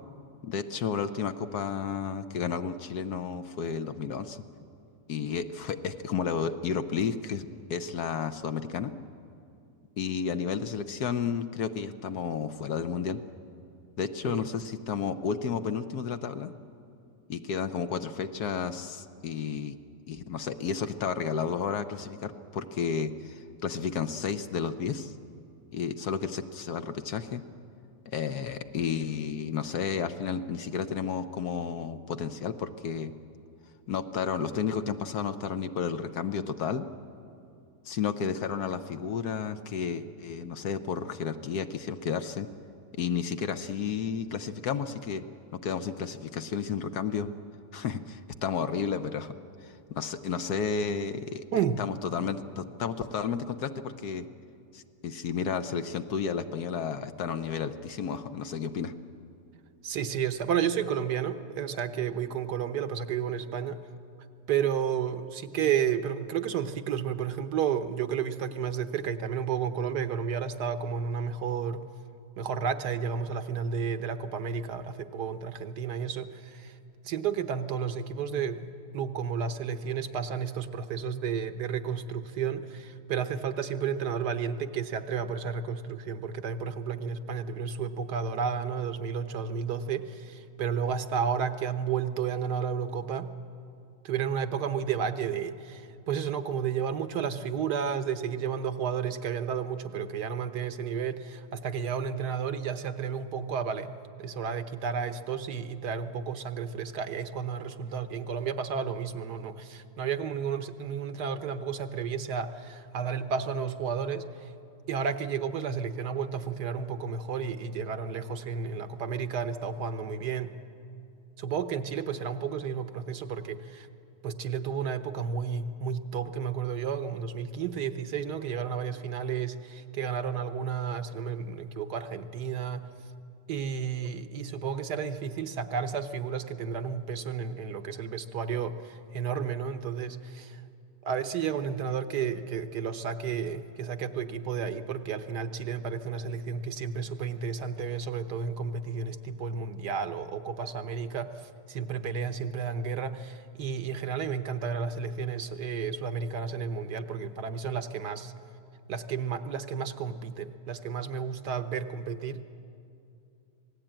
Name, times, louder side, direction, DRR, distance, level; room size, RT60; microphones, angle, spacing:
voice 1, 0.4-4.4 5.1-8.9 10.0-13.2 14.0-16.5 17.3-19.8 20.1-25.1 25.7-27.4 28.1-33.1 33.9-36.9 37.8-42.5 42.9-45.2 45.5-47.3 47.7-49.3 49.6-54.2 54.7-58.9, left 6 dB, 65° left, 9 dB, 1.3 m, -32 dB
voice 2, 59.8-63.8 64.5-71.9 72.4-76.8 77.0-78.7 78.9-93.3 94.0-114.5 114.9-120.6 121.4-123.9 124.2-132.9 133.5-140.6 141.0-158.3 158.9-162.4, right 7 dB, 70° right, 10 dB, 1.5 m, -32 dB
26.5 x 18.5 x 8.9 m, 2.5 s
omnidirectional pair, 1.9 m